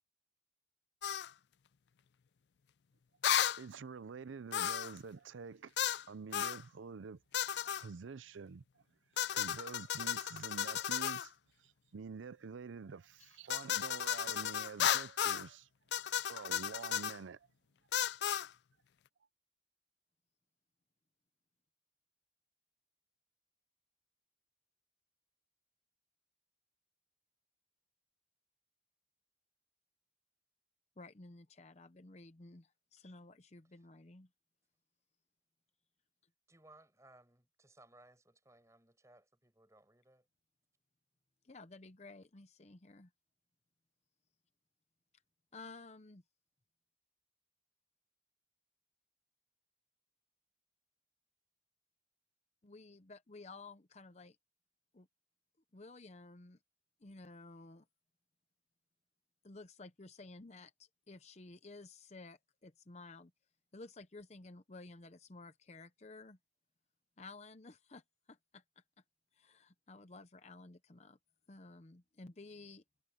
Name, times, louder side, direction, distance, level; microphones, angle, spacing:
sound 1, 1.0-1.3 3.2-3.6 4.5-5.0 5.8-6.0 6.3-6.6 7.3-7.8 9.2-11.3 13.5-15.5 15.9-17.2 17.9-18.5, left 10 dB, 65° left, 0.4 m, -34 dB
voice 1, 3.6-5.7 6.1-7.2 7.5-8.8 9.2-11.3 11.6-15.7 16.2-17.5, right 5 dB, 90° right, 0.5 m, -48 dB
voice 2, 13.2-13.6 31.0-34.3 41.4-43.1 45.5-46.2 52.6-54.4 54.9-55.1 55.7-56.6 57.0-57.9 59.4-63.3 63.7-66.4 67.2-68.0 68.3-68.8 69.3-71.2 71.5-72.8, left 3 dB, 35° left, 0.7 m, -54 dB
voice 3, 36.5-40.3, right 2 dB, 15° right, 6.0 m, -63 dB
head